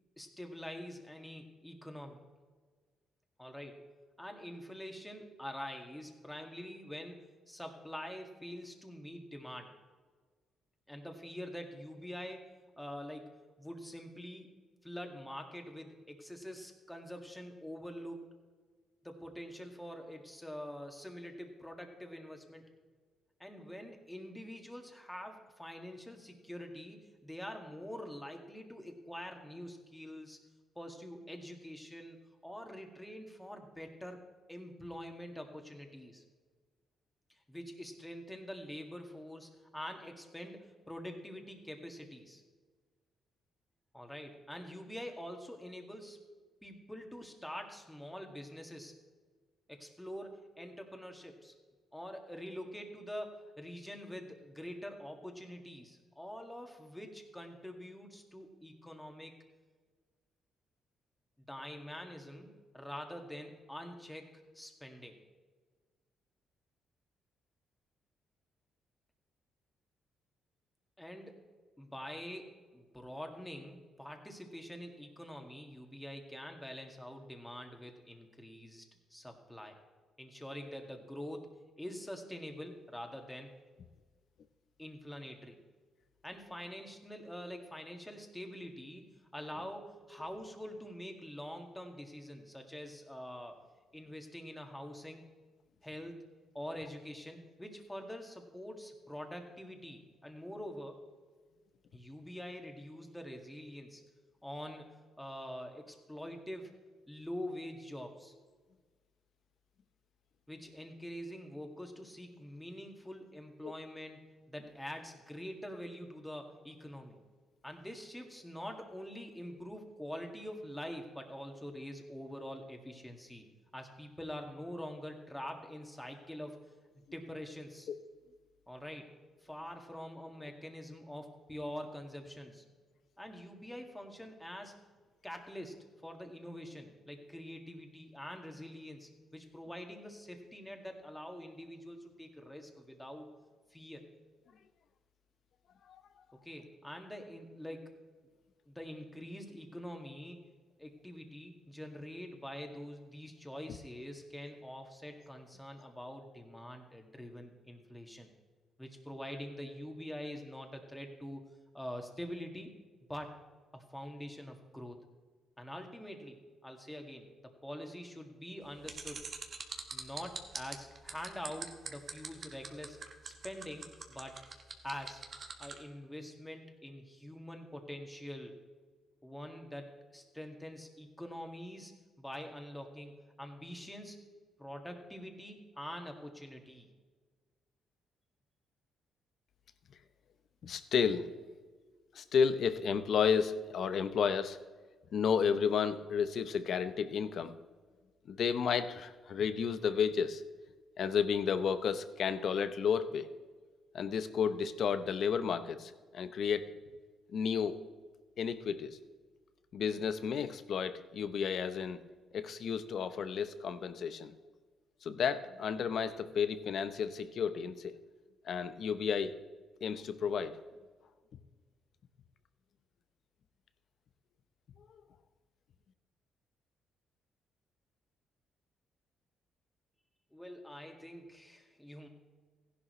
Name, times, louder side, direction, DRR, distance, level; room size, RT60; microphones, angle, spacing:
voice 1, 0.2-2.2 3.4-3.8 4.2-7.2 7.5-9.7 10.9-12.5 12.8-13.3 13.6-14.5 14.8-18.3 19.0-22.7 23.4-30.4 30.8-34.2 34.5-36.2 37.3-42.4 43.9-46.2 46.6-48.9 49.7-51.5 51.9-59.4 61.4-65.2 71.0-71.4 71.8-78.9 79.1-79.8 80.2-81.5 81.8-83.5 84.8-85.6 86.2-89.1 89.3-93.6 93.9-95.2 95.8-96.2 96.5-101.0 101.9-104.0 104.4-104.9 105.2-106.7 107.1-108.3 110.5-117.2 117.6-123.4 123.7-126.6 127.1-127.9 128.7-129.1 129.4-132.6 133.2-134.7 135.2-135.8 136.0-143.3 143.7-144.0 146.3-147.9 148.7-150.4 150.8-158.3 158.8-161.4 161.7-162.7 163.1-163.3 163.7-165.0 165.6-169.3 169.9-173.0 173.2-174.4 174.8-175.2 175.6-178.6 179.2-181.9 182.2-184.2 184.6-186.9 230.3-232.1, equal, 5° left, 3 dB, 2.0 m, -45 dB
sound 1, 168.9-175.8, right 5 dB, 45° right, 1.4 m, -42 dB
voice 2, 190.6-191.2 192.1-194.6 195.1-197.6 198.3-200.4 201.0-203.3 203.9-206.7 207.3-207.8 208.4-209.0 209.7-212.0 212.3-214.3 215.0-217.9 218.5-219.3 219.8-220.6, left 7 dB, 60° left, 11 dB, 0.8 m, -32 dB
15.5 x 11.0 x 3.2 m, 1.4 s
cardioid pair, 90°, 0 cm